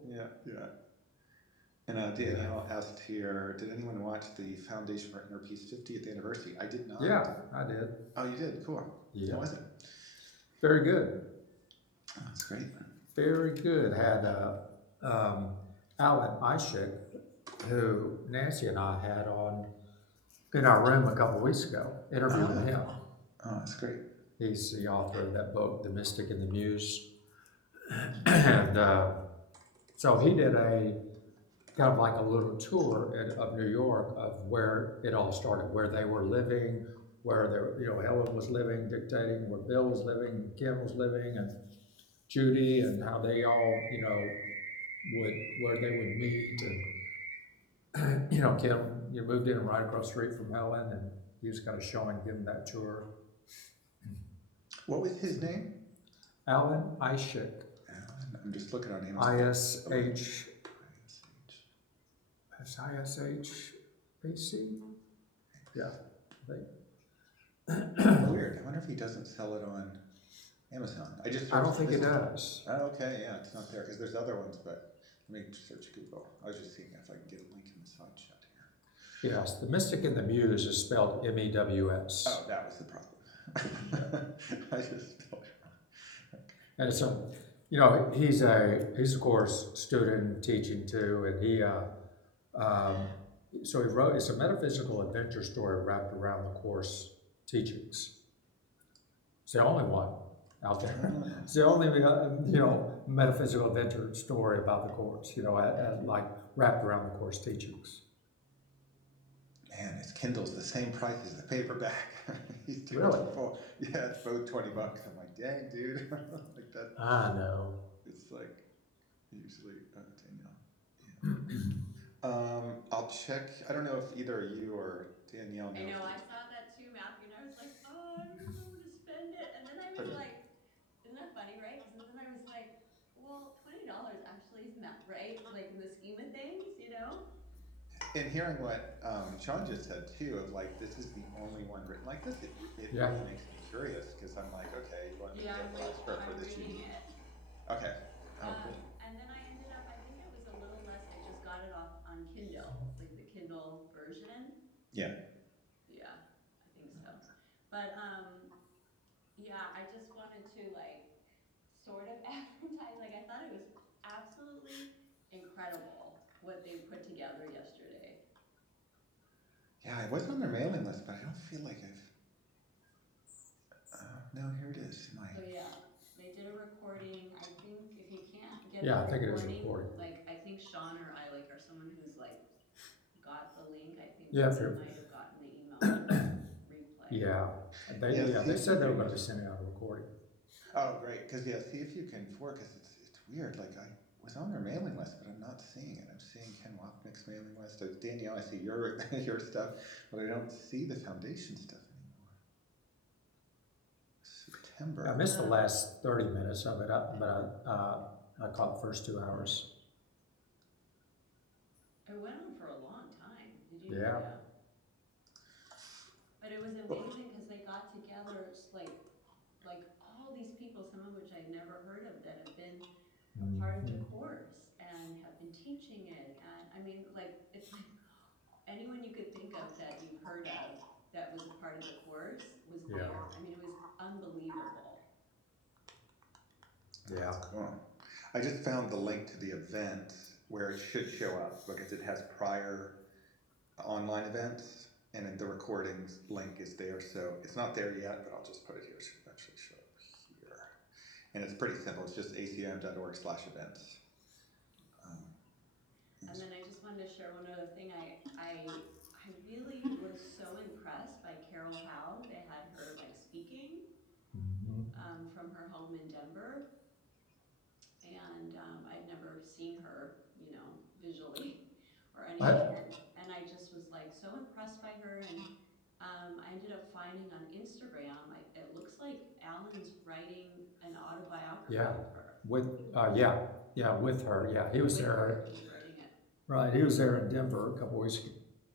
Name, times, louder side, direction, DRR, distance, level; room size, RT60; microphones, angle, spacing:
voice 1, 0.0-0.7 1.3-1.4 1.9-7.1 8.2-8.9 9.2-10.6 12.1-12.9 17.5-17.7 22.3-23.0 23.4-24.0 25.1-25.2 28.1-28.2 31.7-31.8 54.7-55.7 57.9-59.4 59.9-60.1 60.6-61.6 64.8-64.9 65.5-66.0 68.2-70.0 70.7-72.1 72.7-78.7 79.0-79.4 82.3-85.5 85.9-87.0 92.9-93.1 100.8-101.4 109.6-116.9 117.1-117.2 118.0-118.5 119.3-120.5 121.0-121.2 122.0-126.1 130.0-130.2 137.9-146.8 147.7-148.0 148.4-148.5 154.9-155.1 156.9-157.1 169.8-172.1 173.9-175.4 187.7-189.2 190.6-193.9 194.2-202.2 204.2-205.2 209.3-209.5 215.4-216.1 217.0-217.1 230.4-230.7 231.8-231.9 233.1-233.3 233.7-233.9 234.5-234.7 237.0-242.9 243.8-244.9 245.1-254.0 255.0-255.3 256.2-256.4 258.7-258.8 261.7-261.8 264.9-265.0 272.4-272.5 275.2-275.5 288.1-288.2, right 2 dB, 15° right, 3 dB, 0.3 m, -41 dB
voice 2, 7.5-7.9 9.1-9.4 10.6-11.1 13.2-14.5 15.0-15.5 16.0-16.9 17.6-19.6 20.5-22.8 24.4-27.0 27.8-29.2 30.0-30.9 31.8-36.8 37.2-41.5 42.3-44.3 45.0-46.8 47.9-51.1 51.4-53.0 53.5-53.7 54.0-54.2 56.5-57.5 59.2-60.4 62.5-63.7 64.2-64.7 65.7-65.9 66.4-66.6 67.7-68.3 70.3-70.5 71.5-72.6 79.2-82.3 83.9-84.0 86.8-87.4 87.7-91.9 92.5-93.1 93.5-97.1 97.5-98.1 99.5-100.2 100.6-101.1 101.5-106.2 106.6-108.0 112.9-113.2 117.0-117.7 121.2-121.8 128.4-128.5 142.9-143.1 164.7-164.8 178.8-179.8 182.8-182.9 184.3-184.7 185.8-186.3 187.1-187.5 187.9-190.0 205.0-208.0 208.4-209.6 213.9-214.2 223.3-224.0 232.9-233.1 237.1-237.4 264.3-264.8 272.4-272.7 281.7-281.9 282.4-283.4 283.8-285.3 286.5-288.3, left 3 dB, 65° left, 7 dB, 0.4 m, -31 dB
sound 1, 43.4-47.4, right 3 dB, 70° right, 0.6 m, -42 dB
voice 3, 125.7-130.3 131.0-132.7 133.1-137.2 145.3-145.9 146.2-147.0 148.4-154.5 155.9-156.2 156.7-158.5 159.4-161.0 161.3-161.4 161.7-163.6 164.0-164.9 165.3-166.1 166.4-168.1 175.3-175.8 176.1-182.3 183.2-186.3 186.7-187.3 205.3-205.7 212.1-214.4 216.4-218.9 219.6-223.1 223.5-228.3 228.7-230.8 231.1-233.7 234.0-235.0 254.8-255.3 256.3-258.8 259.1-263.8 264.9-266.6 268.0-272.9 273.1-275.4 276.0-282.3 284.7-286.1, equal, 90° right, 0 dB, 1.0 m, -49 dB
sound 2, 137.0-153.0, equal, 25° left, 0.7 m, -52 dB
3.6 x 2.6 x 3.4 m, 0.86 s
head